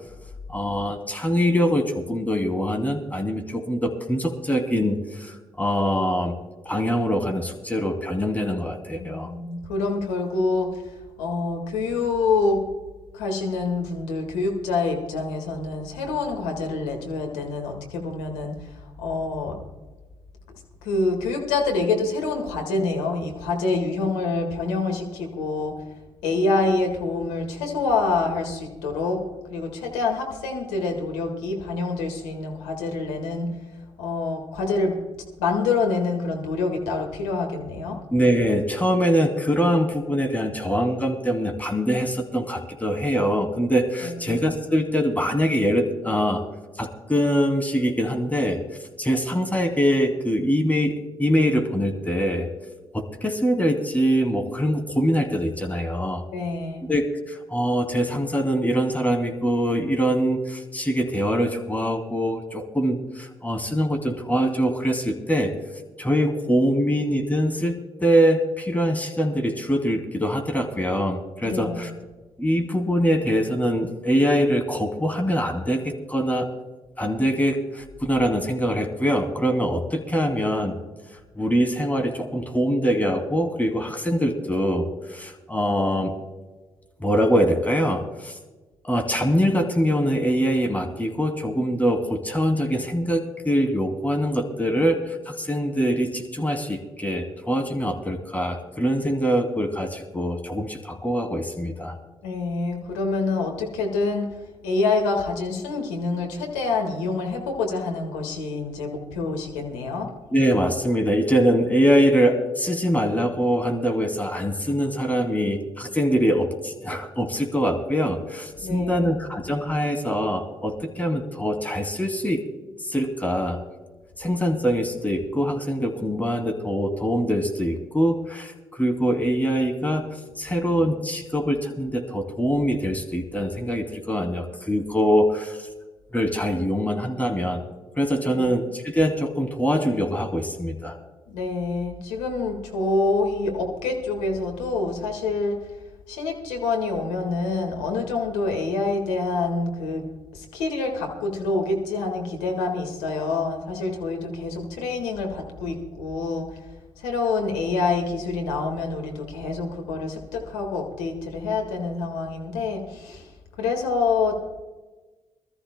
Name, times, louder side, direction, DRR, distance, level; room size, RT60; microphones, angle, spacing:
voice 1, 0.5-6.4 6.6-9.3 38.1-46.4 46.8-48.6 49.0-52.5 52.9-56.2 56.9-65.5 66.0-71.9 72.4-76.5 77.0-80.8 81.4-86.1 87.0-88.4 88.8-102.0 110.3-122.4 122.8-123.6 124.2-135.7 136.1-137.6 138.0-141.0, equal, 10° left, 3 dB, 2.9 m, -23 dB
voice 2, 9.0-12.6 13.1-18.7 19.0-19.6 20.8-25.8 26.2-29.2 29.5-33.5 34.0-35.0 35.4-38.0 44.0-44.3 56.3-56.9 71.4-72.0 102.2-104.3 104.6-110.1 118.6-119.1 138.3-138.5 141.3-145.6 146.1-150.0 150.3-156.6 157.0-163.3 163.6-164.4, left 3 dB, 80° left, 2 dB, 1.9 m, -26 dB
24.5 x 14.0 x 2.3 m, 1.2 s
hypercardioid pair, 40°, 13 cm